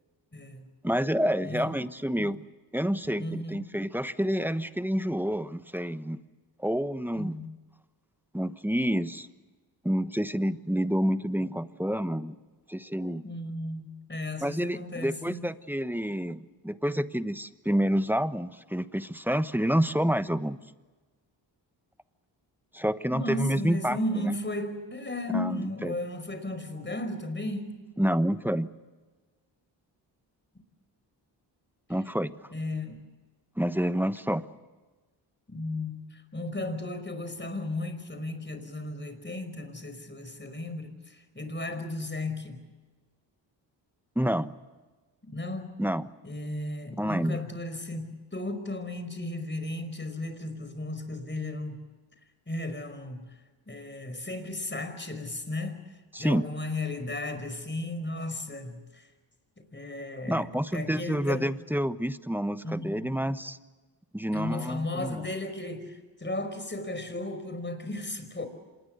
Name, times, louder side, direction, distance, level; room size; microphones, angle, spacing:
voice 1, 0.3-0.7 1.4-1.7 2.2-2.3 3.2-3.7 7.2-7.4 13.2-15.5 23.1-27.8 32.5-33.0 35.5-42.6 45.3-45.7 46.2-51.8 52.5-53.3 53.7-55.8 56.2-59.0 59.6-61.5 62.6-63.1 64.3-68.5, left 2 dB, 25° left, 5.3 m, -35 dB
voice 2, 0.8-2.4 2.7-6.2 6.6-7.4 8.3-9.3 9.8-12.4 12.7-13.2 14.4-20.6 22.7-24.3 25.3-26.0 28.0-28.7 31.9-32.3 33.6-34.4 44.2-44.5 45.8-46.1 47.0-47.4 56.1-56.4 60.3-63.6 64.1-65.2, equal, 5° right, 1.1 m, -28 dB
26.5 x 20.5 x 7.9 m
cardioid pair, 55°, 46 cm